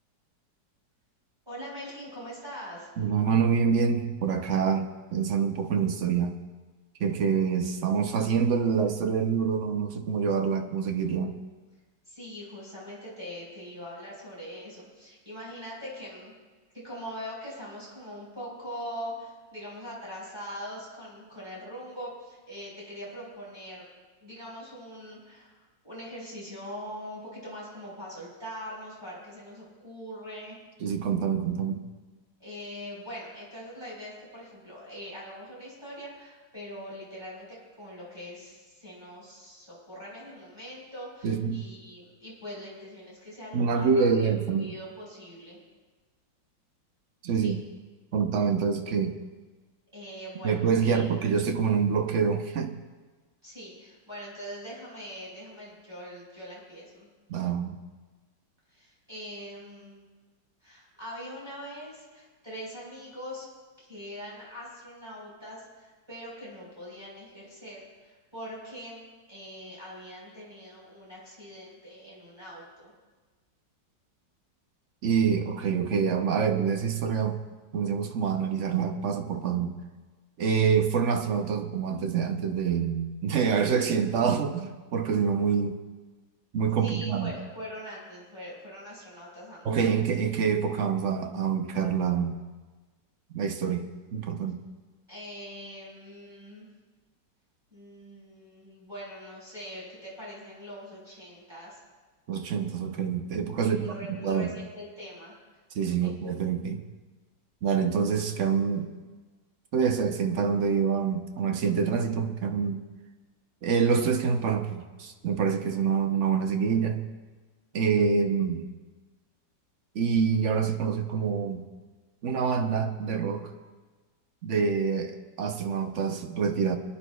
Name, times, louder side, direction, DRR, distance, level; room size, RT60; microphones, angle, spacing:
voice 1, 1.4-2.9 12.0-16.3 16.7-23.9 24.2-30.6 32.4-45.6 47.4-47.6 49.9-51.2 53.4-57.1 58.7-60.1 60.6-63.5 63.8-72.9 86.8-89.8 95.1-96.7 97.7-101.8 103.6-105.3 106.0-106.1, equal, 15° right, -7 dB, 4.8 m, -42 dB
voice 2, 3.0-6.4 7.0-11.3 30.8-31.9 41.2-41.6 43.5-44.7 47.2-47.6 48.1-49.2 50.4-52.8 57.3-57.8 75.0-77.4 77.7-79.8 80.4-85.8 86.5-87.3 89.6-92.4 93.3-94.6 102.3-104.5 105.7-106.8 107.6-108.9 109.7-112.8 113.6-117.0 117.7-118.7 119.9-121.7 122.2-123.5 124.4-126.8, right 6 dB, 55° right, 6 dB, 0.9 m, -26 dB
29.5 x 10.0 x 2.4 m, 1.3 s
omnidirectional pair, 1.9 m